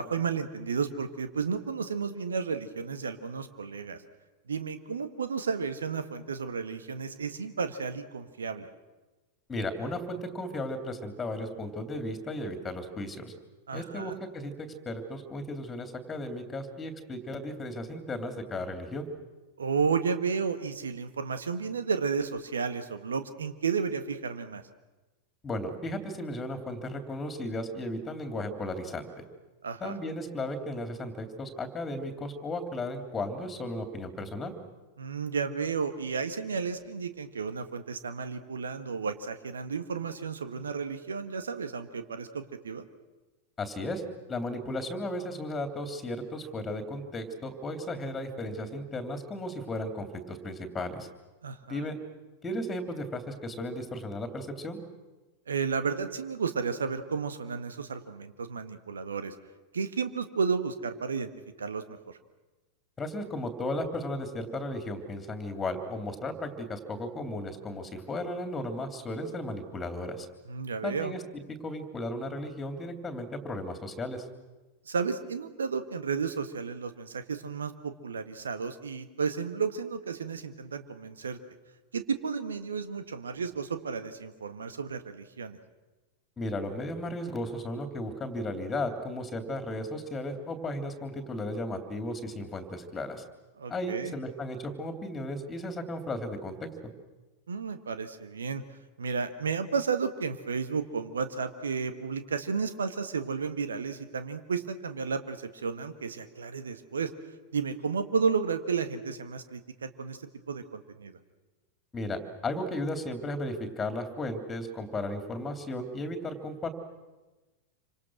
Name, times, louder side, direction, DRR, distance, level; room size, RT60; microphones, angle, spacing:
voice 1, 0.0-4.0 4.5-8.7 13.7-14.2 19.6-24.6 29.6-30.0 35.0-42.8 51.4-51.9 55.5-59.3 59.7-61.3 61.6-62.2 70.5-71.1 74.8-81.4 81.9-85.6 93.6-94.1 97.5-98.6 99.0-107.1 107.5-111.1, right 5 dB, 70° right, 10 dB, 1.6 m, -32 dB
voice 2, 9.5-13.3 13.7-19.1 25.4-29.1 29.8-34.5 43.6-44.0 44.3-51.1 51.6-52.0 52.4-54.8 63.0-70.3 70.8-71.2 71.6-74.2 86.4-93.2 93.7-96.7 111.9-116.7, left 1 dB, 15° left, 7 dB, 3.1 m, -35 dB
27.5 x 25.5 x 6.3 m, 1.2 s
figure-of-eight pair, 90°, 0 cm